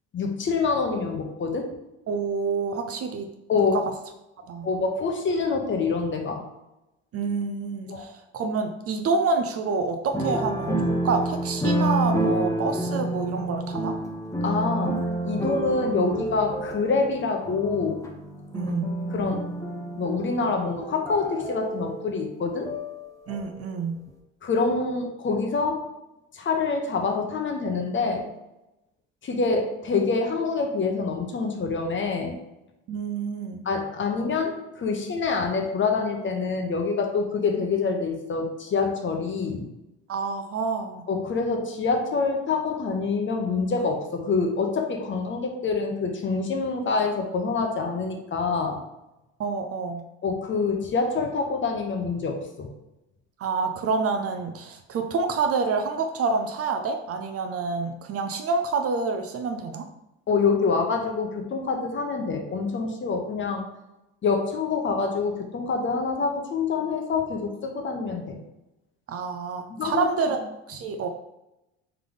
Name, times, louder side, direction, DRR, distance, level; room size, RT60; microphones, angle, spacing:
voice 1, 0.1-1.7 3.5-3.8 4.6-6.4 7.9-8.1 14.4-14.9 15.2-18.0 19.1-19.5 20.0-22.7 24.4-25.8 26.3-28.3 29.2-32.4 33.6-39.6 41.1-48.8 50.2-52.7 60.3-63.6 64.2-68.4 69.8-70.1, left 4 dB, 35° left, 3 dB, 0.9 m, -26 dB
voice 2, 2.1-3.3 3.5-3.8 4.5-4.7 7.1-13.9 18.5-18.9 23.3-24.0 32.9-33.6 40.1-41.1 49.4-50.0 53.4-59.8 69.1-71.1, right 4 dB, 45° right, 6 dB, 0.6 m, -28 dB
sound 1, 10.1-23.8 24.1-24.2, right 1 dB, 10° left, 0.7 m, -29 dB
3.5 x 3.3 x 3.8 m, 0.92 s
supercardioid pair, 80°, 34 cm